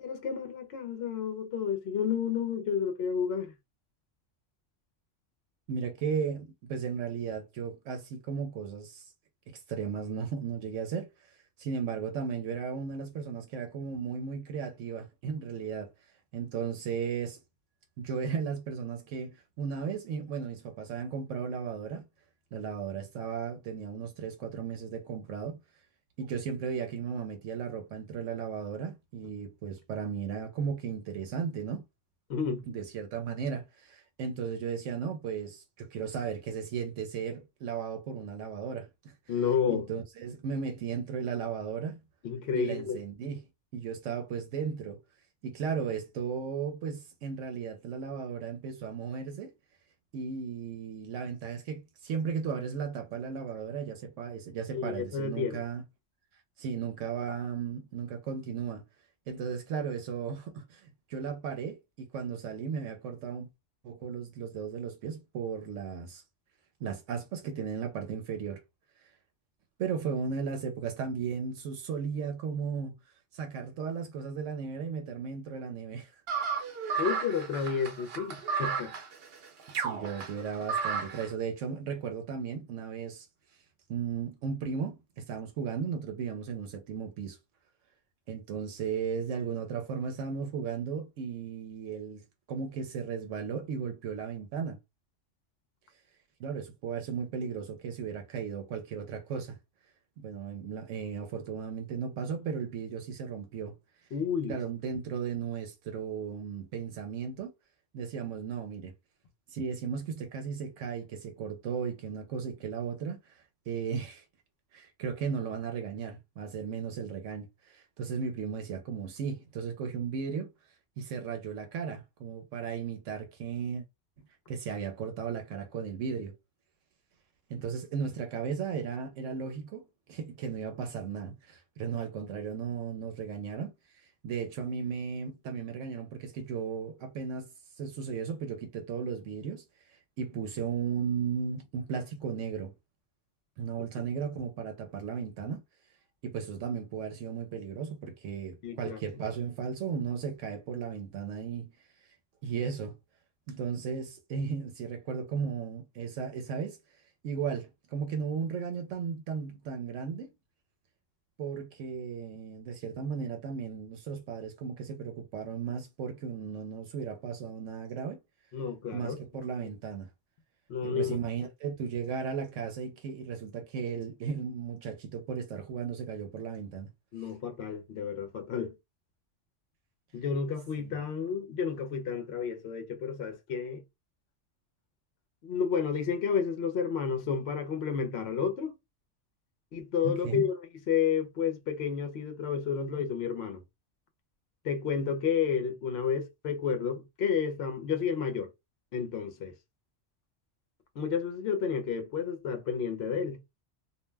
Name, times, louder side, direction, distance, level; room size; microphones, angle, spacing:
voice 1, 0.0-3.5 32.3-32.6 39.3-39.9 42.2-43.0 54.7-55.6 77.0-78.9 104.1-104.6 148.6-149.0 168.5-169.2 170.7-171.2 177.1-178.7 180.1-183.8 185.4-188.7 189.7-190.6 190.9-193.6 194.6-198.5 198.9-199.5 201.0-203.4, left 7 dB, 65° left, 0.8 m, -31 dB
voice 2, 5.7-9.1 9.7-11.1 11.6-15.9 16.3-17.4 18.0-22.0 22.5-25.6 26.2-31.8 32.7-39.1 39.7-42.0 42.5-43.4 43.7-45.0 45.4-49.5 50.1-55.8 56.6-58.8 59.3-63.5 63.8-66.2 66.8-68.6 69.0-69.1 69.8-72.9 73.3-76.1 79.7-83.3 83.9-87.4 88.3-92.2 92.5-94.8 96.4-99.6 100.2-103.7 104.5-107.5 107.9-108.9 109.5-114.2 114.7-120.5 121.0-123.8 124.5-126.3 127.5-133.7 134.0-137.5 137.8-139.6 140.2-142.7 143.6-145.6 146.2-151.7 152.4-152.9 153.5-156.8 157.2-160.3 161.4-168.2 168.9-170.1 170.8-176.9 180.8-181.0 190.0-190.4, right 6 dB, 85° right, 1.0 m, -35 dB
sound 1, 76.3-81.3, right 5 dB, 60° right, 0.9 m, -33 dB
2.5 x 2.1 x 3.2 m
omnidirectional pair, 1.2 m